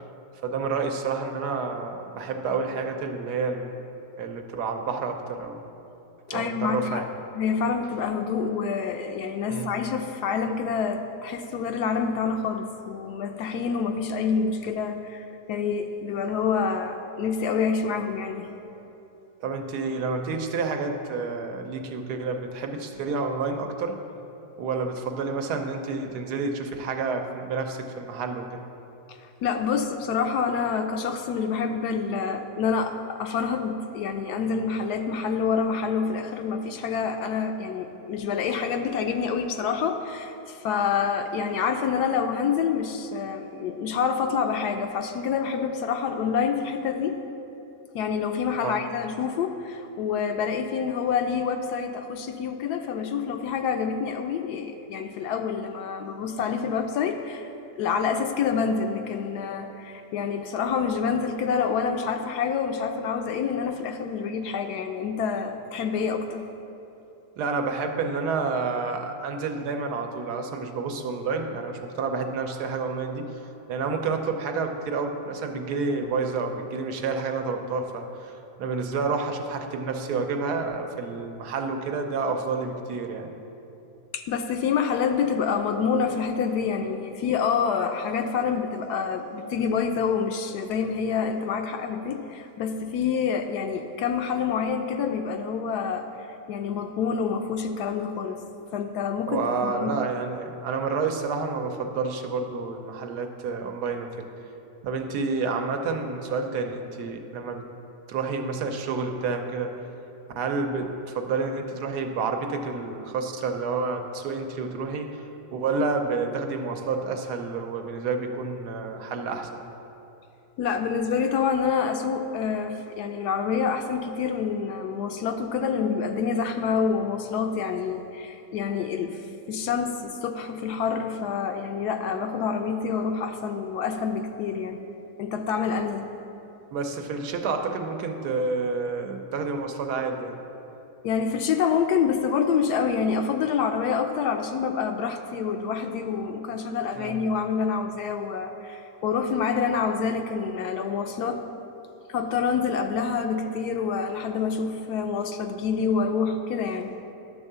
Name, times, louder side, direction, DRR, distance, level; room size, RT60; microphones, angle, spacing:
voice 1, 0.4-3.7 4.2-5.6 6.3-7.1 9.5-9.7 19.4-24.0 24.6-28.6 48.6-48.8 67.4-73.3 73.7-83.3 99.3-104.3 104.8-107.6 108.1-109.7 110.4-115.2 115.5-119.6 136.7-140.4 147.0-147.2, right 4 dB, 75° right, 5 dB, 1.2 m, -29 dB
voice 2, 6.3-7.1 7.3-18.5 29.1-47.2 47.9-57.5 57.8-66.5 84.1-98.4 98.7-100.0 120.6-134.8 135.2-136.1 141.0-151.5 152.1-156.9, left 6 dB, 75° left, 6 dB, 1.1 m, -27 dB
10.5 x 3.6 x 6.6 m, 2.9 s
omnidirectional pair, 1.8 m